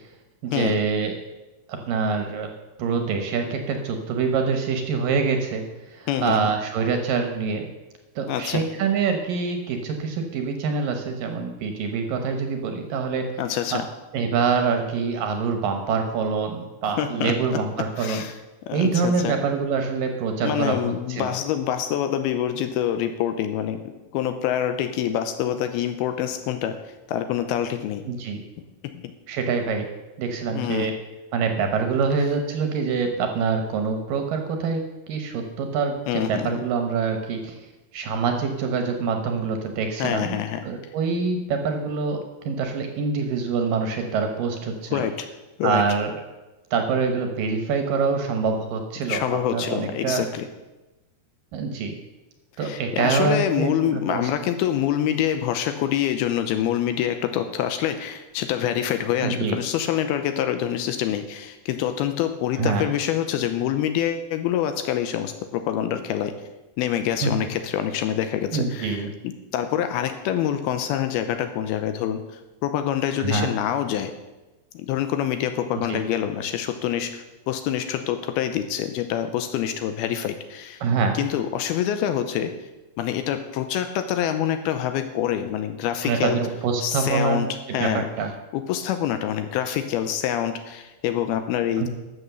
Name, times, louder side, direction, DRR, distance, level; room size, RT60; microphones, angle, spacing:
voice 1, 0.4-1.1 1.7-2.5 2.8-7.7 8.2-13.3 13.7-13.8 14.1-18.2 18.7-21.3 28.1-28.4 29.3-29.9 30.2-30.9 31.3-34.8 35.1-37.6 37.9-40.4 40.6-45.1 45.6-46.2 46.7-50.2 51.5-52.0 52.6-54.2 59.2-59.6 62.6-62.9 67.2-67.3 68.5-69.1 73.2-73.5 75.9-76.0 80.8-81.2 86.0-87.4 87.7-88.3 91.8-91.9, right 5 dB, 70° right, 5 dB, 2.4 m, -25 dB
voice 2, 6.1-6.4 8.3-8.6 13.4-13.8 17.0-17.6 18.0-18.3 18.7-19.4 20.4-26.8 27.1-28.0 28.8-28.9 30.5-30.9 36.1-36.6 40.0-40.6 44.9-45.3 45.6-45.8 49.1-50.5 52.6-66.3 66.8-74.1 74.7-80.8 81.1-82.5 83.0-86.4 86.8-87.5 87.7-88.0 88.5-91.9, left 10 dB, 80° left, 8 dB, 2.4 m, -26 dB
12.5 x 7.2 x 6.9 m, 1.1 s
omnidirectional pair, 4.8 m